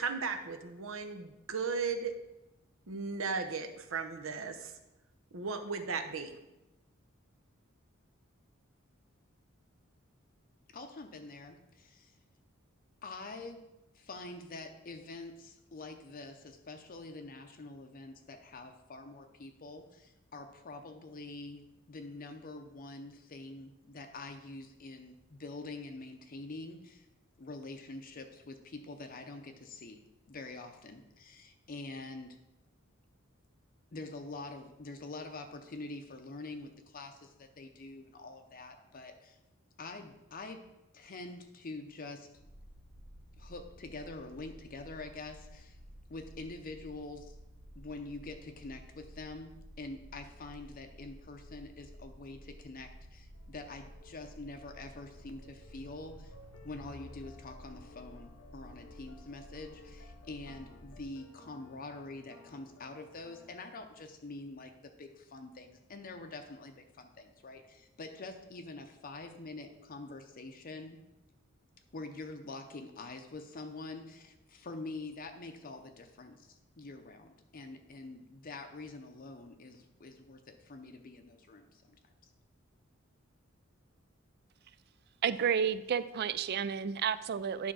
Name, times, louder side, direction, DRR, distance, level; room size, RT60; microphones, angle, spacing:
voice 1, 0.0-2.1 2.9-4.7 5.3-6.3, right 5 dB, 75° right, 7 dB, 0.8 m, -36 dB
voice 2, 10.7-12.1 13.0-13.7 13.9-27.1 27.4-32.4 33.9-39.4 39.8-42.3 43.4-45.8 46.1-47.4 47.8-56.3 56.6-71.0 71.9-82.3, left 2 dB, 45° left, 5 dB, 0.6 m, -46 dB
sound 1, 42.4-61.0, equal, 25° right, 0.8 m, -53 dB
sound 2, 53.3-63.5, left 2 dB, 90° left, 0.8 m, -56 dB
voice 3, 85.2-87.7, right 7 dB, 50° right, 14 dB, 0.4 m, -31 dB
10.0 x 3.6 x 6.2 m, 0.96 s
head